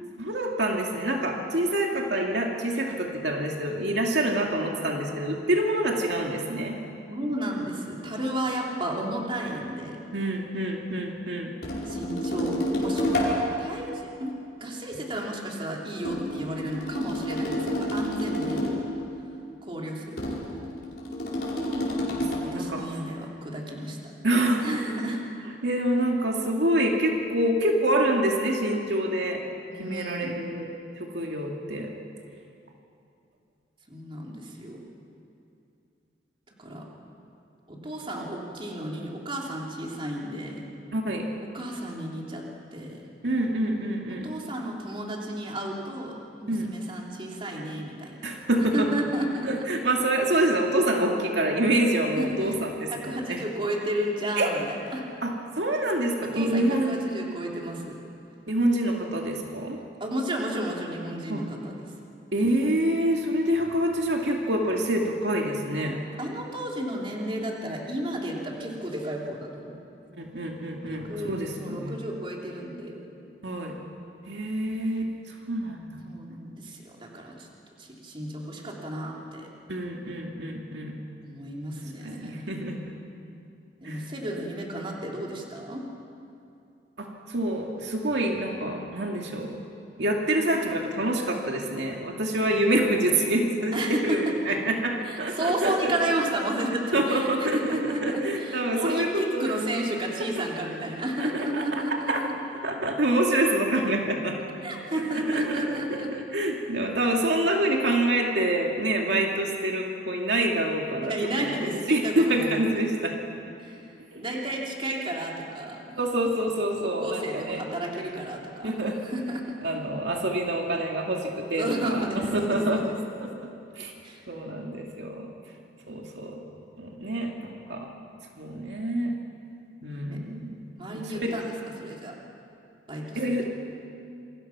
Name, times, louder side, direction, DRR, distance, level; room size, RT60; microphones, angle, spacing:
voice 1, 0.2-6.8 10.1-11.5 21.6-22.8 24.2-24.6 25.6-29.4 29.8-30.7 31.0-31.9 40.9-41.3 43.2-44.3 46.5-46.7 48.2-48.9 49.4-53.4 54.4-54.5 55.2-57.1 58.5-59.8 61.3-61.4 62.3-66.0 70.2-72.0 73.4-73.8 74.3-76.1 79.7-80.9 82.0-82.9 83.8-84.1 87.0-89.5 90.0-93.7 94.0-95.9 96.9-99.5 101.2-101.3 101.5-101.8 102.1-102.2 102.6-104.4 105.1-105.6 105.9-113.1 114.1-114.2 116.0-117.6 118.6-119.0 119.6-122.8 123.2-123.5 123.8-123.9 124.3-125.3 125.9-126.4 126.8-127.9 128.4-129.2 129.8-130.6 130.9-131.4 133.2-133.5, right 1 dB, 75° right, 1 dB, 2.3 m, -26 dB
voice 2, 7.1-10.0 11.9-14.3 14.6-18.8 19.6-20.4 22.5-24.1 24.6-25.2 29.7-30.4 33.9-34.8 36.6-36.8 37.7-40.7 41.5-42.4 42.7-43.0 44.2-46.1 46.4-49.5 52.2-52.5 52.9-55.0 56.3-58.0 60.0-61.8 66.2-69.8 71.0-71.3 71.6-73.1 76.0-77.5 77.8-79.5 81.2-82.5 83.8-85.8 93.7-94.0 95.1-102.1 104.6-106.1 111.1-112.6 113.6-113.8 114.2-116.0 117.0-119.4 121.6-122.9 124.0-124.2 129.9-130.2 130.8-132.1 132.9-133.4, right 1 dB, 30° right, -1 dB, 3.4 m, -32 dB
sound 1, 11.6-13.7 16.0-18.9 20.2-22.4, left 1 dB, 60° left, 4.9 m, -29 dB
27.5 x 24.5 x 6.0 m, 2.6 s
head